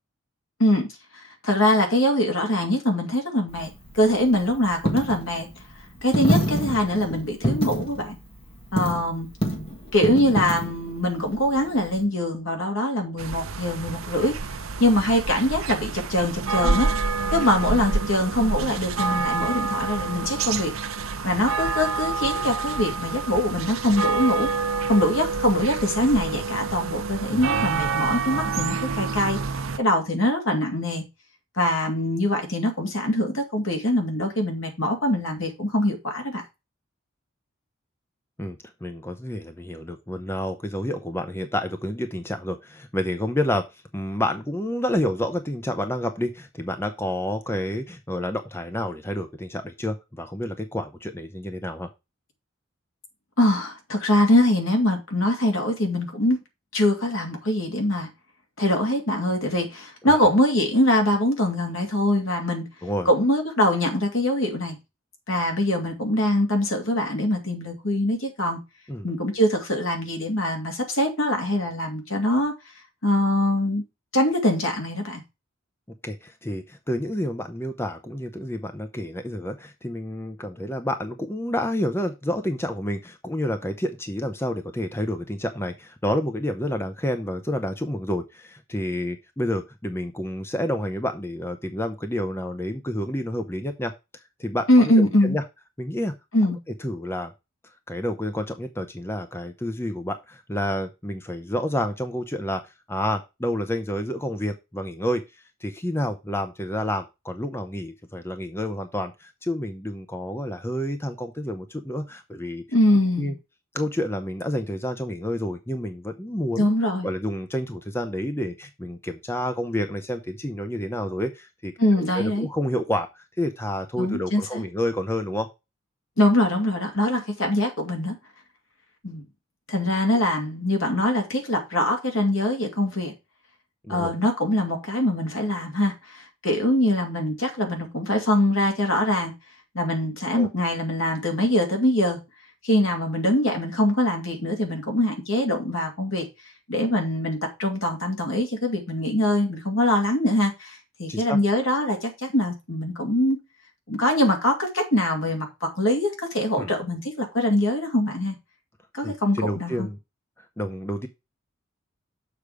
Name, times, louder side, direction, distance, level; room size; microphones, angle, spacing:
voice 1, 1.1-5.5 6.0-8.2 8.7-9.3 9.9-14.3 14.8-16.9 17.3-20.7 21.2-24.5 24.9-29.4 29.8-31.0 31.6-36.4 53.4-56.4 56.7-58.1 58.6-62.6 63.1-64.8 65.3-68.6 69.0-72.5 73.0-73.8 74.1-75.2 94.7-95.4 96.3-96.6 112.7-113.3 116.6-117.1 121.8-122.5 124.0-124.6 126.2-128.1 129.0-129.2 129.7-133.1 133.9-139.3 139.7-142.2 142.6-146.3 146.7-153.4 153.9-158.4 158.9-159.9, left 1 dB, 75° left, 2.4 m, -23 dB
Coin (dropping), 3.5-12.0, equal, 25° left, 1.7 m, -28 dB
sound 1, 13.2-29.8, right 4 dB, 80° right, 0.7 m, -27 dB
voice 2, 38.4-51.9 60.1-60.3 62.8-63.1 68.9-69.1 76.0-93.9 94.4-95.4 95.8-96.1 96.8-97.3 97.9-112.6 113.2-113.3 113.7-116.7 117.0-125.5 133.9-134.1 140.4-140.5 151.1-151.4 156.5-156.7 159.0-160.0 160.6-161.1, left 1 dB, 10° left, 0.6 m, -29 dB
6.8 x 5.1 x 4.8 m
head